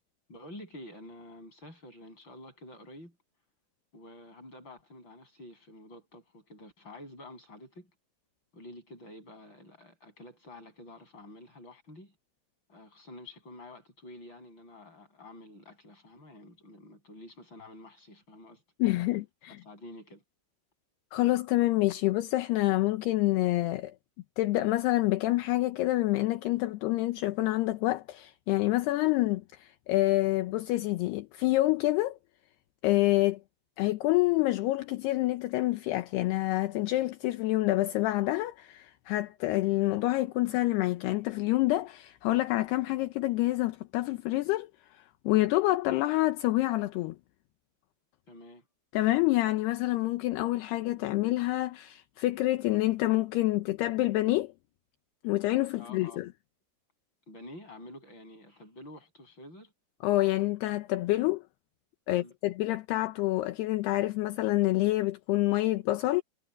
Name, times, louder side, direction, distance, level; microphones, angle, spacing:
voice 1, 0.3-3.2 3.9-7.9 8.5-12.1 12.7-18.6 19.6-20.2 48.3-48.6 55.8-56.3 57.3-59.7 62.1-62.3, left 1 dB, 25° left, 7.9 m, -49 dB
voice 2, 18.8-19.6 21.1-23.9 24.4-32.2 32.8-33.4 33.8-47.2 48.9-54.5 55.2-56.3 60.0-61.4 62.1-66.2, left 17 dB, 75° left, 2.8 m, -27 dB
omnidirectional pair, 5.0 m